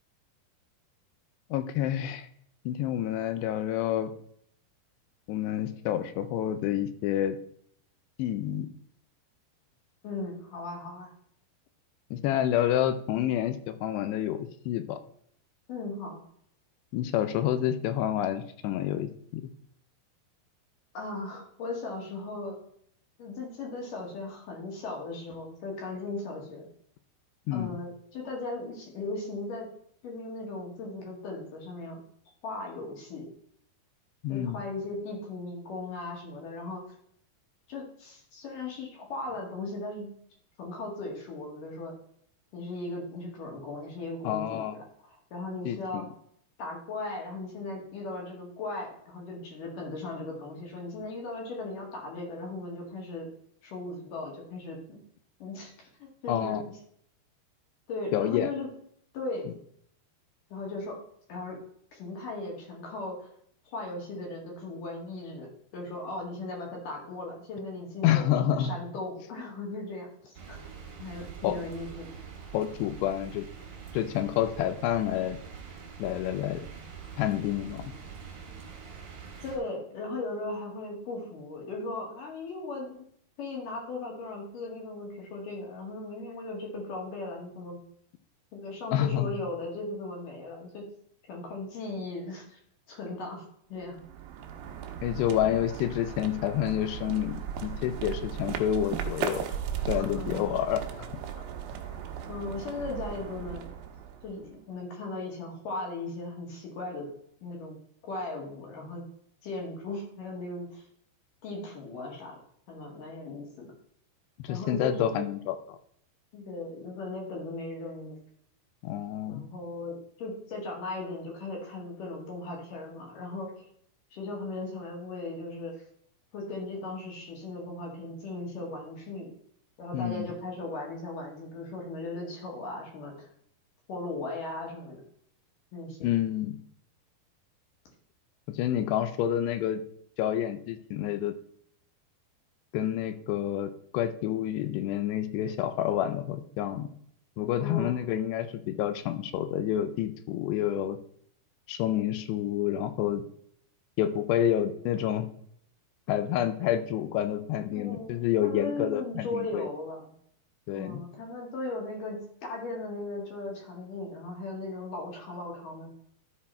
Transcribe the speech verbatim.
OK，今天我们来聊聊我们小时候的一些记忆。嗯，好啊，好啊，你现在聊聊童年喜欢玩的游戏吧。嗯，好你小时候最喜欢玩什么游戏？啊。我小时候，我就记得小学很小的时候，就刚进小学，嗯呃，就大家流行流行在就是用那种自己的本子上面画游戏，就是嗯画一些地图迷宫啊什么的，然后就虽然是画了东西，但是纯靠嘴说，比如说你是一个你是主人公，你是一个公主，哦，然后你需要剧情。打怪，然后你现在遇到了这个怪，然后就指着本子上这个东西说你现在遇到了这个，你要打这个，然后我们就开始手舞足蹈，就开始嗯，就就是哦，对，表演。然后就是对，然后就说，然后评判也全靠画游戏的人的主观意志，就是说哦，你现在把它打过了，现在你进入了第一个山洞，然后就这样，还有挺有好意思的。好主观，这这全靠裁判来来来来判定吗？对，然后有时候还会不服，就说啊，明明我可以拿多少多少个，你怎么只说这个？然后说明明我有这个装备了，你怎么那个上次说有的，这次怎么没了？就全靠记忆存档这样。也就玩游戏之前，裁判就声明一切解释权归我所有，不然就别玩儿。嗯，我现在家里都能，就是能看到以前画的一些很奇怪的那种怪物，然后建筑，还有那种地图啊啥的，还蛮蛮有意思的。这然后就是现在都还能找到。那个日本那本子没扔，然哦，后就再长大一点就开始看各种动画片儿嘛，然后学校旁边的小卖部也就是会根据当时时兴的动画片进一些玩具，然后大家就嗯，开始玩那些玩具，比如说什么热热球啊，什么陀螺呀什么的那些。嗯，我觉得你刚说的那个表演剧情类的，跟那个《怪奇物语》里面那几个小孩儿玩的好像，不过他们那个嗯，应该是比较成熟的，又有地图，又有说明书，然后也不会有那种裁判太主观的判定，就对，是有他严格的们桌判定规则。游了。对，嗯，他们都有那个搭建的那个桌游场景，然后还有那种老长老长的。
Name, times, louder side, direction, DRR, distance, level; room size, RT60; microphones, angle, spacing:
voice 1, 1.5-2.3 2.7-4.1 5.3-7.4 8.2-8.7 12.1-15.0 16.9-19.5 27.5-27.8 34.2-34.6 44.2-44.8 45.7-46.0 56.3-56.6 58.1-58.5 68.0-68.7 71.4-71.6 72.5-73.5 73.9-75.4 76.0-76.7 77.2-77.9 88.9-89.3 95.0-99.5 99.9-101.1 114.4-115.8 118.8-119.4 129.9-130.3 136.0-136.6 138.5-139.8 140.2-141.4 142.7-146.9 147.4-151.0 151.7-153.2 154.0-155.3 156.1-159.7 160.7-161.0, left 11 dB, 85° left, 11 dB, 2.7 m, -28 dB
voice 2, 10.0-11.1 15.7-16.2 20.9-22.6 23.2-26.7 27.5-29.7 30.0-32.0 32.4-33.3 34.3-36.8 37.7-40.1 40.6-41.9 42.5-46.0 46.6-53.3 53.6-55.0 55.4-56.6 57.9-58.7 59.1-59.5 60.5-61.0 61.3-61.6 61.9-63.3 63.6-70.7 71.0-72.1 79.4-83.0 83.4-87.8 88.5-90.8 91.2-92.6 92.9-93.4 93.7-94.0 99.9-100.6 101.8-102.0 102.3-103.6 104.2-107.1 107.4-107.8 108.0-109.0 109.4-110.8 111.4-112.4 112.7-113.7 114.5-115.3 116.3-118.2 119.2-123.7 124.1-125.7 126.3-129.3 129.8-133.3 133.9-135.0 135.7-136.1 147.6-148.0 156.1-156.4 157.7-160.1 160.7-165.9, left 2 dB, 55° left, 0 dB, 3.2 m, -37 dB
sound 1, 70.3-79.6, right 6 dB, 55° right, 2.8 m, -45 dB
sound 2, 93.8-104.6, right 9 dB, 75° right, 2.3 m, -37 dB
13.0 x 4.3 x 4.3 m, 0.66 s
omnidirectional pair, 4.9 m